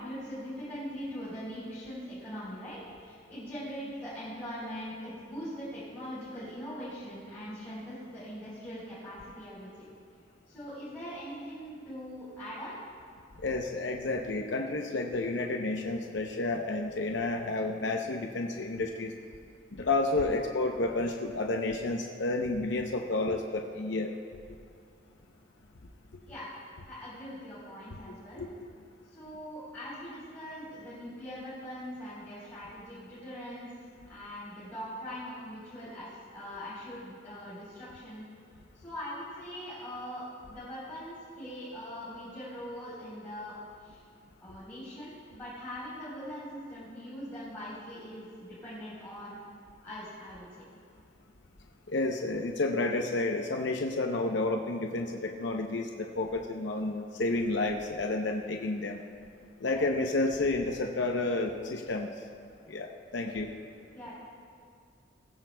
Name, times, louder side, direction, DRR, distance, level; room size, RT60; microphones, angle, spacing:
voice 1, 0.0-9.9 10.5-12.8 20.2-20.4 26.2-26.5 26.8-28.4 29.0-33.7 34.1-38.3 38.7-44.0 44.4-49.4 49.8-50.6 59.6-59.8 63.9-64.2, equal, 15° left, -12 dB, 3.8 m, -42 dB
voice 2, 13.4-19.1 19.7-24.1 28.4-28.5 51.9-59.0 59.6-62.1 62.7-62.9 63.1-63.5, left 2 dB, 70° left, 2 dB, 0.7 m, -30 dB
19.0 x 15.0 x 2.2 m, 2.2 s
head